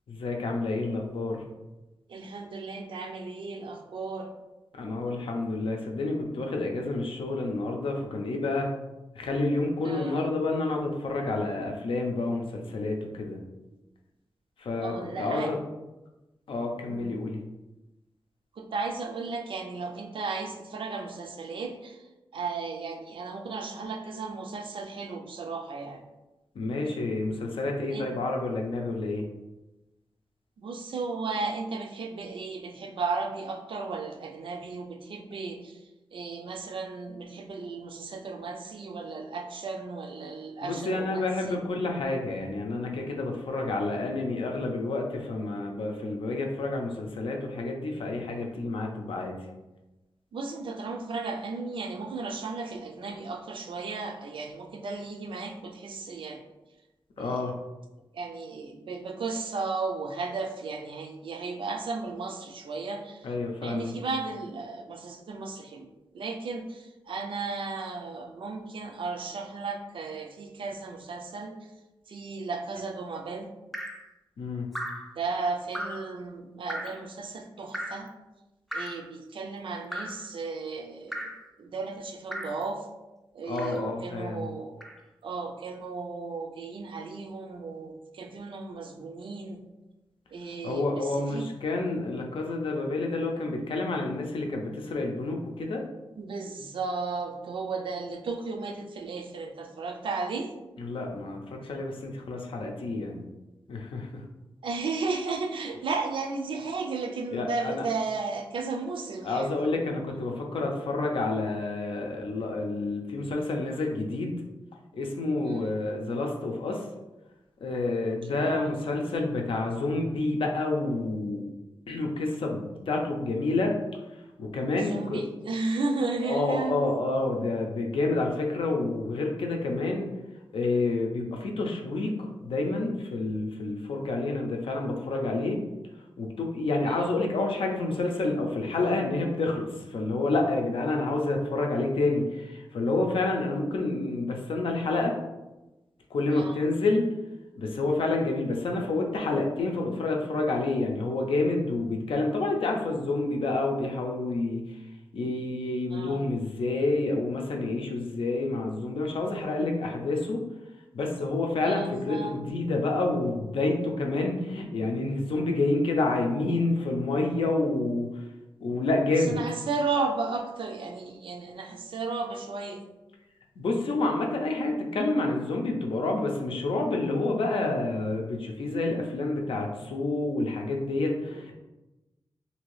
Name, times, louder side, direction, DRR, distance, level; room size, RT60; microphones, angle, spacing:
voice 1, 0.1-1.4 4.7-8.7 9.1-13.4 14.6-15.6 16.5-17.4 26.5-29.2 40.6-49.4 57.2-57.5 63.2-63.9 74.4-74.7 83.5-84.5 90.6-95.8 100.8-103.2 103.7-104.2 107.3-107.8 109.2-114.3 114.9-116.9 117.6-121.4 121.9-123.8 124.4-125.2 126.2-130.1 130.5-135.6 136.2-145.1 146.1-147.0 147.6-154.8 155.1-160.4 160.9-168.2 168.6-169.4 173.6-181.5, left 2 dB, 85° left, 2 dB, 0.5 m, -29 dB
voice 2, 2.1-4.3 9.8-10.3 14.8-15.5 16.9-17.2 18.6-22.1 22.3-26.0 27.9-28.1 30.6-35.8 36.1-41.6 50.3-56.4 57.2-57.4 58.1-63.3 63.6-65.9 66.1-71.5 72.1-73.5 75.2-78.1 78.7-81.3 81.6-82.8 83.3-84.9 85.2-89.6 90.3-91.5 96.2-100.5 104.6-109.9 115.4-115.7 118.3-118.7 124.8-126.9 136.9-137.1 146.3-146.6 155.9-156.2 161.6-162.4 169.1-172.8 181.3-181.4, right 4 dB, 75° right, 3 dB, 0.4 m, -34 dB
Drip, 73.7-74.1 74.7-75.1 75.7-76.1 76.7-77.0 77.7-78.1 78.7-79.1 79.9-80.3 81.1-81.4 82.3-82.6 83.6-83.9 84.8-85.0, equal, ahead, 0.3 m, -36 dB
2.8 x 2.6 x 3.1 m, 1.0 s
wide cardioid pair, 150°, 9 cm